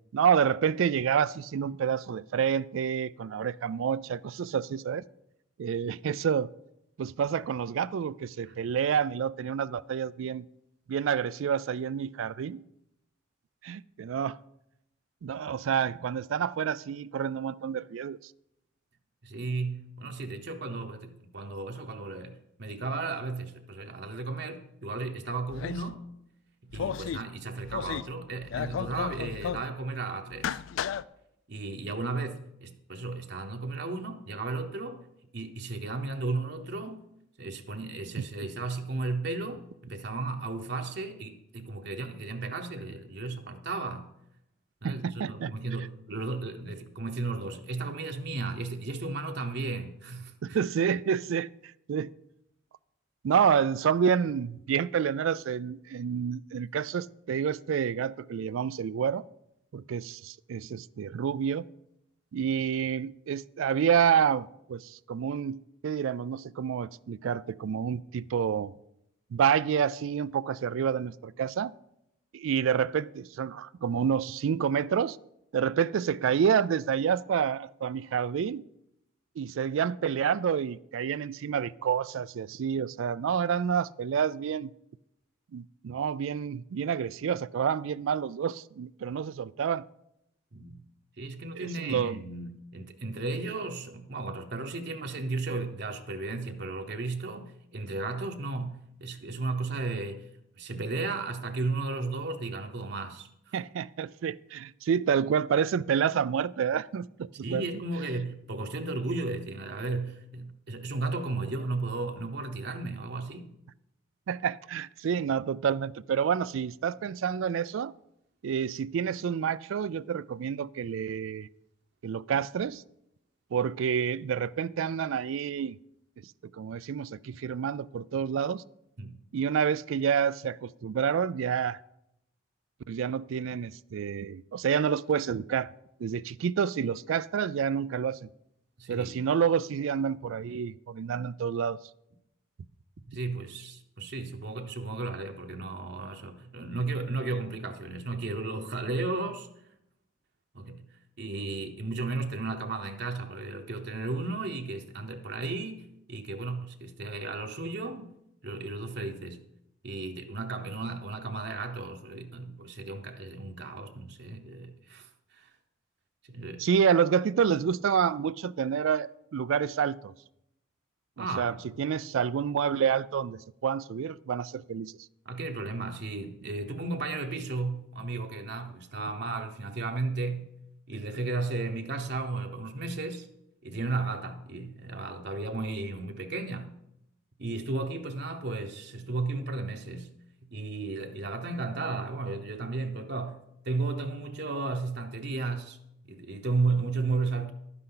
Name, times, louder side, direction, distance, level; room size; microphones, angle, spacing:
voice 1, 0.1-5.0 5.6-6.5 7.0-10.4 10.9-12.6 13.6-14.4 15.2-18.2 44.8-45.5 50.4-51.5 51.9-52.1 53.2-59.2 59.7-61.6 62.3-68.7 69.3-71.7 72.3-75.2 75.5-78.6 79.4-84.7 85.5-89.8 91.6-92.2 103.5-107.6 114.3-117.9 118.4-121.5 122.0-122.8 123.5-125.8 126.5-128.6 129.3-131.8 132.9-135.7 136.0-138.3 138.9-141.8 166.6-170.1 171.2-174.9, right 7 dB, 85° right, 0.3 m, -28 dB
voice 2, 19.2-26.0 26.7-30.6 31.5-35.0 35.3-37.0 37.4-44.1 44.8-50.6 90.5-90.8 91.2-100.3 100.5-103.5 107.4-113.5 129.0-129.2 138.8-139.2 143.1-149.5 150.5-150.9 151.2-158.1 158.4-159.4 159.8-165.5 166.2-166.6 171.2-171.5 175.3-180.5 180.9-183.3 183.6-186.7 187.4-190.1 190.5-195.8 196.0-197.5, right 3 dB, 55° right, 0.8 m, -34 dB
sound 1, 25.5-25.9 26.7-27.2 27.6-28.1 28.4-29.7 30.3-31.0, left 8 dB, 80° left, 0.3 m, -34 dB
11.5 x 9.8 x 3.9 m
head